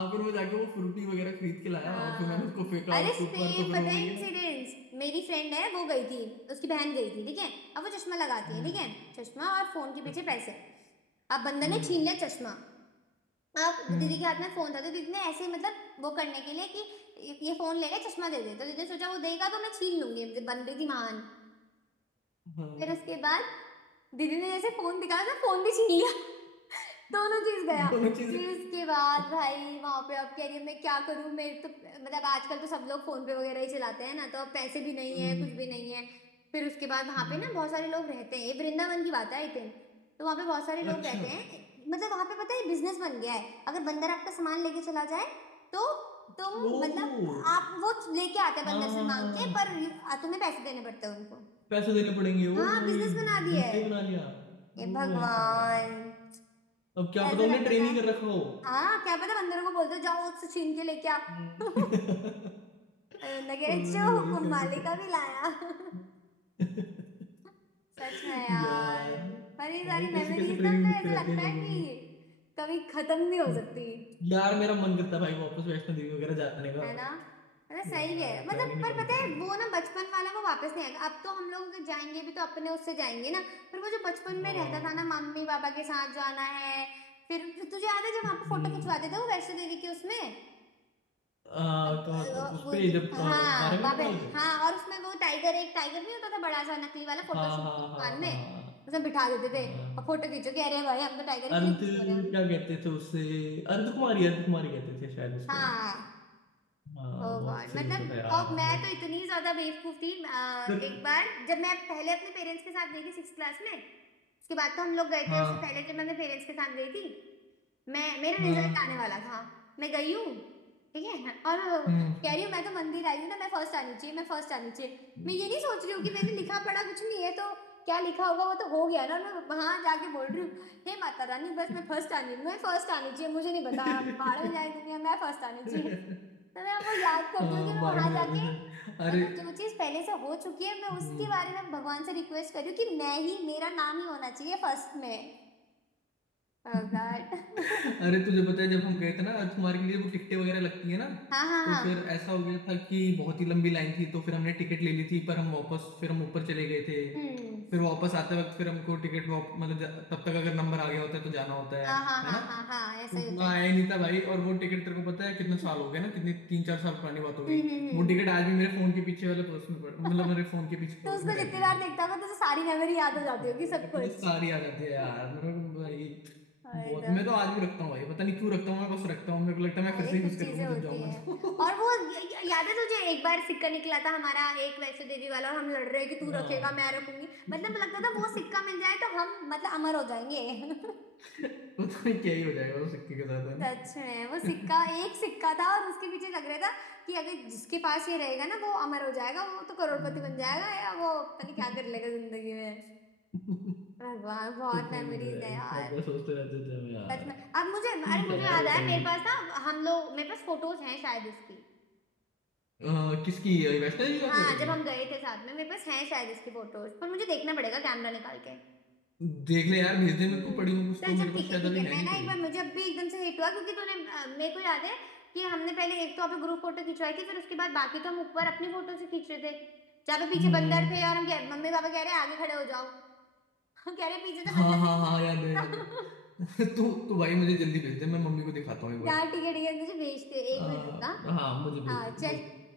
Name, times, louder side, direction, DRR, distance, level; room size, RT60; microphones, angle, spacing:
voice 1, 0.0-4.3 8.5-8.8 10.1-10.2 11.6-12.0 13.9-14.2 22.5-22.9 27.7-28.4 35.1-35.6 37.2-37.5 40.8-41.3 46.5-47.5 48.6-49.5 51.7-54.5 54.8-55.9 57.0-58.6 61.3-61.5 61.8-62.5 63.1-64.9 65.9-66.0 66.6-66.9 68.0-69.4 69.8-71.8 73.5-73.6 74.2-77.0 77.8-79.3 84.4-85.0 88.5-88.9 91.5-94.3 97.3-98.7 99.7-100.0 101.5-105.7 106.9-108.8 110.7-111.0 115.3-115.6 118.4-118.8 121.9-122.2 125.2-125.3 126.0-126.3 131.7-131.8 133.7-134.5 135.6-136.0 136.8-139.3 140.9-141.3 146.7-147.0 147.6-151.2 151.7-157.2 157.7-162.0 162.2-162.5 163.1-167.6 167.9-171.7 173.6-176.2 176.7-181.7 182.5-182.7 186.2-186.6 187.5-187.6 188.1-188.2 191.2-193.7 194.4-194.6 200.0-200.4 201.6-201.7 203.5-203.8 204.7-207.2 208.1-209.0 212.8-214.7 219.2-222.3 230.3-230.9 234.5-235.8 236.4-239.1 240.6-242.4, left 3 dB, 75° left, 3 dB, 0.5 m, -31 dB
voice 2, 1.8-2.5 2.9-10.6 11.3-12.6 13.5-21.3 22.8-23.5 24.1-26.2 26.7-27.9 28.3-36.2 36.5-39.7 40.2-45.3 45.7-46.0 46.4-51.4 52.5-53.9 54.8-56.1 57.2-58.0 58.6-61.2 61.6-61.9 63.2-65.9 68.0-72.0 72.6-74.1 76.8-77.2 77.7-90.3 91.9-97.7 98.0-98.4 98.9-99.7 100.0-102.3 105.5-106.0 107.2-113.8 114.5-117.1 117.9-119.5 119.8-120.4 120.9-121.9 122.2-124.9 125.2-127.6 127.9-135.9 136.6-138.5 139.1-145.3 146.6-147.9 151.3-152.0 157.1-157.7 161.8-163.6 165.6-165.7 167.5-168.1 170.0-170.3 171.1-174.1 175.0-175.3 175.8-175.9 176.6-177.3 179.9-180.1 180.4-181.2 181.6-190.9 193.6-202.8 204.0-205.9 207.1-211.6 214.0-218.6 220.3-220.7 221.0-229.6 230.1-232.9 233.8-234.9 235.5-236.1 238.8-241.2 241.9-242.4, left 2 dB, 15° left, 7 dB, 0.4 m, -33 dB
15.0 x 7.2 x 3.0 m, 1.2 s
head